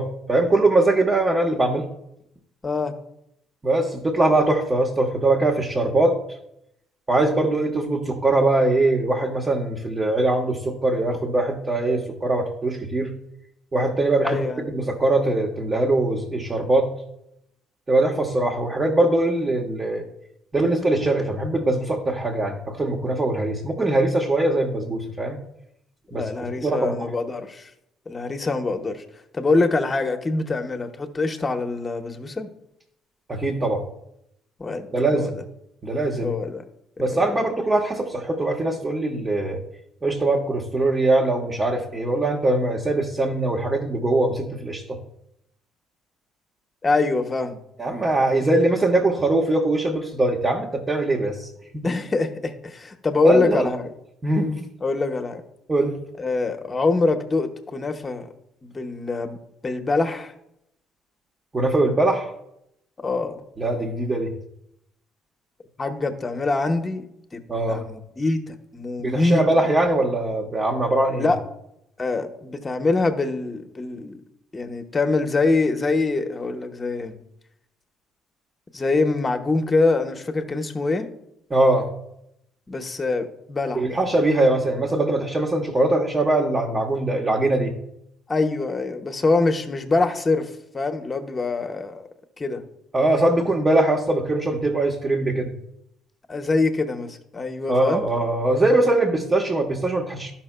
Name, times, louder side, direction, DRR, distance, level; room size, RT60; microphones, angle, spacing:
voice 1, 0.0-1.9 3.6-6.2 7.1-13.1 13.7-14.4 14.7-16.9 17.9-20.0 20.5-25.4 26.1-27.1 33.3-33.8 34.9-35.4 35.8-36.4 37.0-39.6 40.0-45.0 47.8-51.5 53.2-53.7 54.2-54.7 55.7-56.0 61.5-62.3 63.6-64.3 67.5-67.8 69.0-71.3 81.5-81.9 83.7-87.7 92.9-95.5 97.7-100.3, right 2 dB, 30° right, -1 dB, 1.1 m, -22 dB
voice 2, 2.6-2.9 14.2-14.7 26.1-27.7 28.1-29.0 29.3-32.5 34.6-35.3 36.2-36.7 37.1-37.3 46.8-47.6 51.8-53.8 54.8-55.4 56.2-58.3 58.6-60.3 63.0-63.4 65.8-67.1 67.3-67.4 67.7-69.6 71.2-71.4 72.0-74.2 74.5-77.2 78.7-81.1 82.7-84.0 88.3-92.1 92.4-92.6 96.3-98.0, left 3 dB, 30° left, 6 dB, 0.9 m, -24 dB
12.0 x 5.8 x 2.2 m, 0.80 s
supercardioid pair, 60°, 0 cm